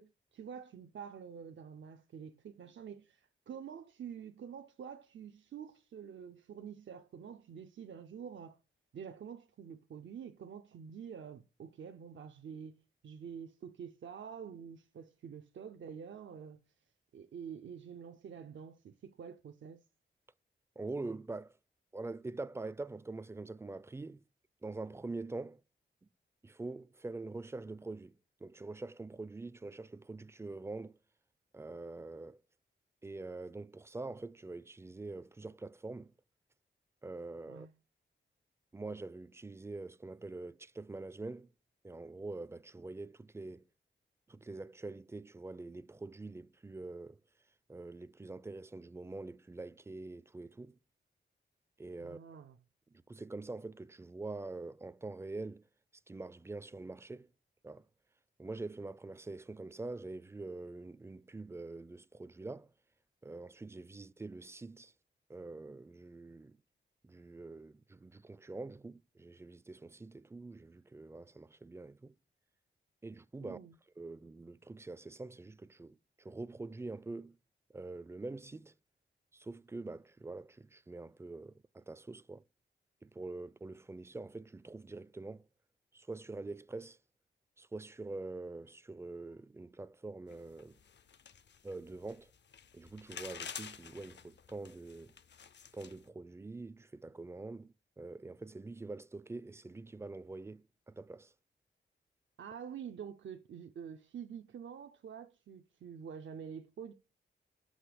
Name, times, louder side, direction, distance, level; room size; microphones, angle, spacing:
voice 1, 0.0-8.6 8.9-16.6 17.1-19.8 37.5-37.7 52.0-52.6 73.4-73.7 102.4-106.9, right 7 dB, 70° right, 0.6 m, -47 dB
voice 2, 20.8-21.6 21.9-24.2 24.6-25.6 26.4-28.2 28.4-31.0 31.5-32.4 33.0-36.1 37.0-37.7 38.7-41.5 41.8-43.6 44.3-47.2 47.7-50.8 51.8-52.2 52.9-55.6 56.1-57.3 57.6-57.8 58.4-62.7 63.2-64.9 65.3-66.6 67.0-72.1 73.0-73.6 74.0-77.4 77.7-78.7 79.3-82.4 83.0-85.5 85.9-87.0 87.6-90.8 91.6-92.3 92.7-95.1 95.7-101.3, right 3 dB, 15° right, 0.4 m, -45 dB
sound 1, 90.3-96.1, left 7 dB, 60° left, 0.6 m, -50 dB
6.4 x 5.5 x 5.1 m
cardioid pair, 75°, 20 cm